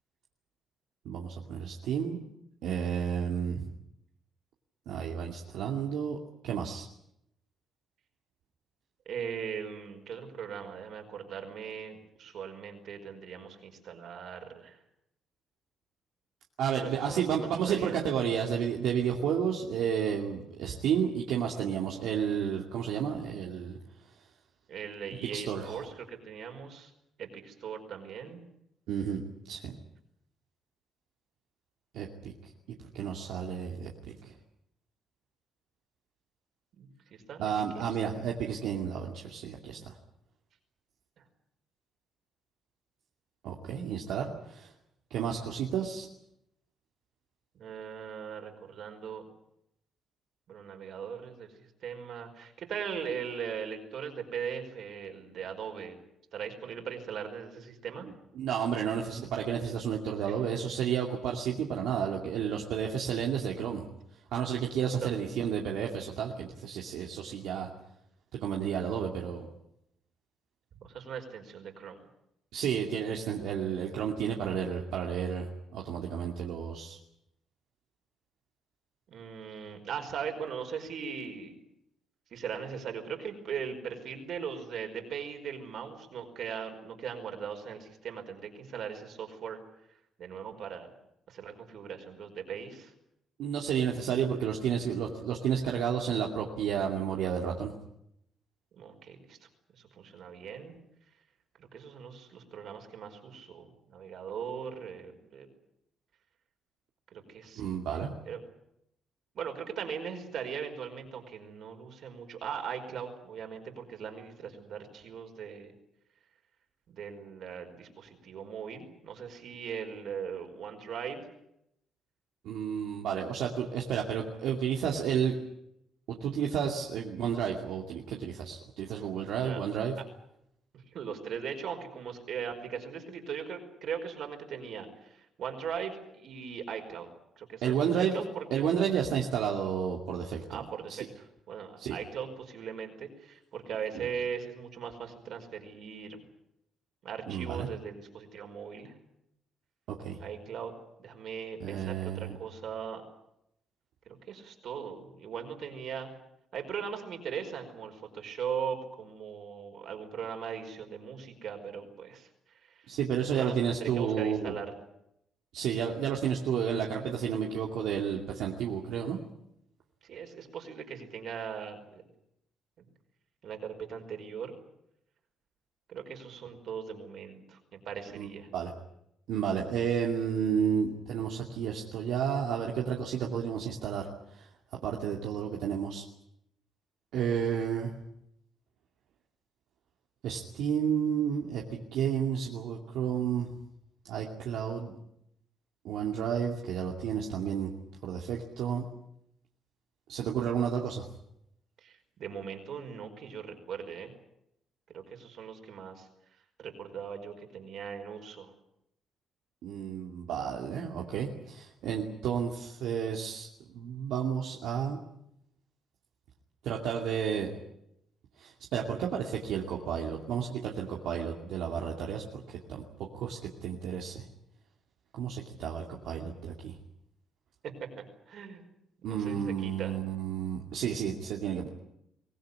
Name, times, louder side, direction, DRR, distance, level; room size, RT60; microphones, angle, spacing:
voice 1, 1.0-2.2 2.6-3.7 4.9-6.2 6.4-6.9 16.6-23.8 25.3-25.8 28.9-29.2 29.5-29.7 31.9-32.3 32.9-34.3 37.4-39.9 43.4-44.7 45.1-46.1 58.4-63.8 64.3-67.7 68.4-69.5 72.5-77.0 93.4-97.7 107.6-108.1 122.4-125.3 126.2-129.9 137.6-138.2 138.5-140.6 140.9-141.0 141.8-141.9 147.3-147.7 149.9-150.2 151.6-152.4 162.9-164.5 165.5-169.2 178.2-178.7 179.3-184.5 184.8-186.0 187.1-187.9 190.2-193.5 194.0-194.9 195.8-197.7 198.0-198.8 200.1-201.1 209.6-215.0 216.6-217.5 218.4-222.8 223.1-224.2 225.1-226.7 229.0-231.7, right 8 dB, 85° right, -1 dB, 2.5 m, -31 dB
voice 2, 9.0-14.8 16.7-18.0 24.7-26.9 27.2-28.4 36.7-38.2 41.2-41.3 47.5-49.2 50.5-51.5 51.8-56.0 56.3-58.1 60.2-60.3 65.0-65.1 70.9-72.0 79.1-81.5 82.3-89.6 90.2-90.9 91.3-92.9 98.8-99.4 99.8-100.8 101.6-105.5 107.1-107.7 108.3-108.4 109.3-115.7 116.9-121.3 129.4-129.6 130.0-130.1 130.7-137.1 137.4-138.7 140.5-146.2 147.0-148.9 150.2-150.7 151.0-153.0 154.3-156.1 156.5-162.3 162.6-162.9 163.3-164.7 170.0-172.0 173.4-174.6 175.9-178.5 201.8-204.1 204.9-206.1 206.6-208.5 228.3-228.6 229.0-230.0, right 7 dB, 70° right, 5 dB, 5.1 m, -39 dB
23.5 x 18.0 x 9.8 m, 0.79 s
cardioid pair, 90°, 0 cm